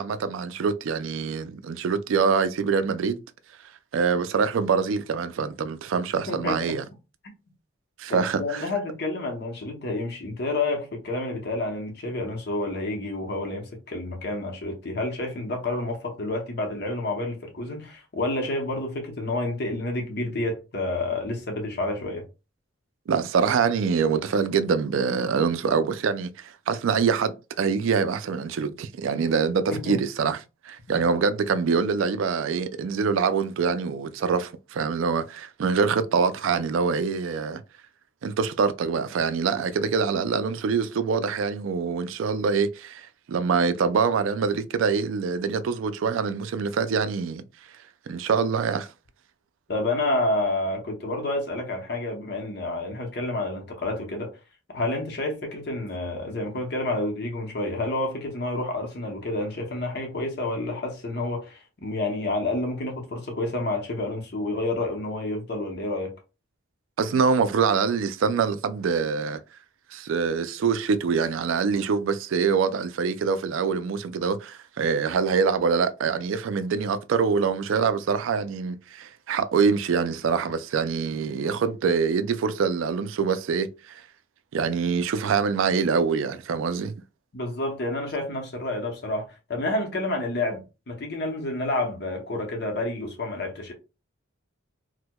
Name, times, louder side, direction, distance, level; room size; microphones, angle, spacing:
voice 1, 0.0-3.2 3.9-6.9 8.0-8.6 23.1-30.4 30.6-37.6 38.2-47.4 48.1-48.9 67.0-69.4 69.9-84.0 84.5-86.9, right 5 dB, 70° right, 0.3 m, -25 dB
voice 2, 6.3-6.8 8.1-22.2 29.7-29.9 30.9-31.0 49.7-54.3 54.7-66.1 87.3-93.7, left 2 dB, 50° left, 0.7 m, -29 dB
4.4 x 2.1 x 2.2 m
head